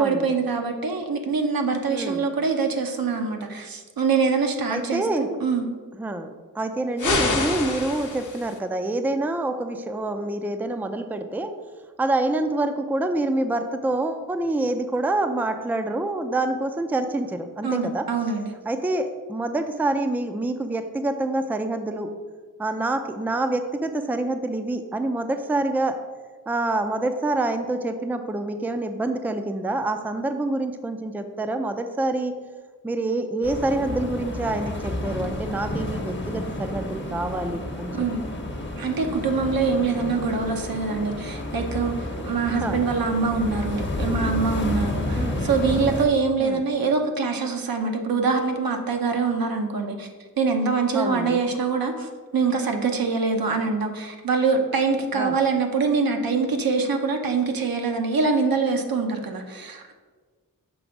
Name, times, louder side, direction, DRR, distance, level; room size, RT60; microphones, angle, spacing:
voice 1, 0.0-5.7 17.6-18.5 37.9-38.3 38.8-50.1 50.4-59.9, right 4 dB, 80° right, 4 dB, 0.8 m, -24 dB
voice 2, 1.9-2.2 4.7-5.3 6.0-11.5 12.0-18.0 18.7-22.1 22.6-26.0 26.5-32.3 32.8-37.9 42.6-42.8 45.2-45.5 46.4-46.6 50.9-51.4 55.1-55.4, right 2 dB, 5° right, 7 dB, 0.4 m, -26 dB
sound 1, 7.0-8.6, left 3 dB, 60° left, 0.8 m, -26 dB
sound 2, 33.4-46.1, left 1 dB, 30° left, 0.9 m, -30 dB
6.1 x 3.4 x 5.2 m, 1.5 s
wide cardioid pair, 75°, 35 cm